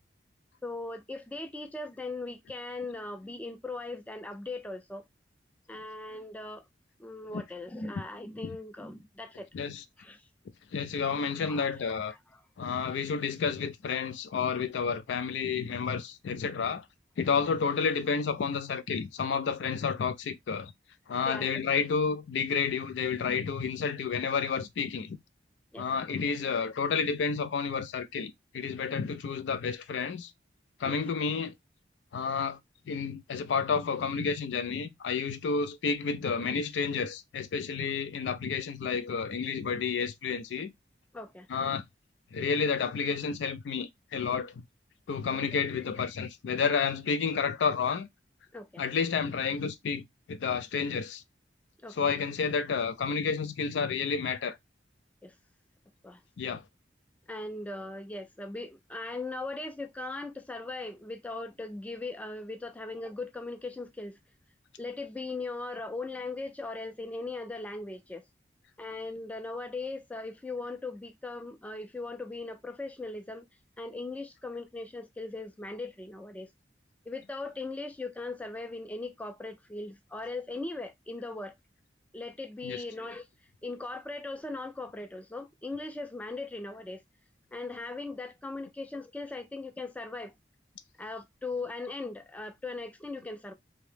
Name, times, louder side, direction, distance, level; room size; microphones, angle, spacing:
voice 1, 0.6-5.1 5.7-6.6 7.0-9.5 10.0-10.2 11.4-12.0 21.2-21.5 25.7-26.2 30.8-31.0 41.1-41.5 45.3-45.4 48.5-48.8 51.8-52.1 55.2-55.3 56.0-56.2 57.3-64.2 64.8-68.2 68.8-73.5 73.8-76.5 77.1-81.6 82.1-83.2 83.6-87.0 87.5-90.3 91.0-93.5, left 2 dB, 10° left, 0.3 m, -39 dB
voice 2, 10.7-12.2 12.6-16.9 17.2-20.7 21.1-25.2 25.8-30.3 30.8-31.5 32.1-32.6 32.9-40.7 41.5-41.8 42.3-44.6 45.1-48.1 48.8-51.2 51.9-54.6 56.4-56.6 82.6-82.8, left 5 dB, 80° left, 0.4 m, -30 dB
2.7 x 2.0 x 3.2 m
head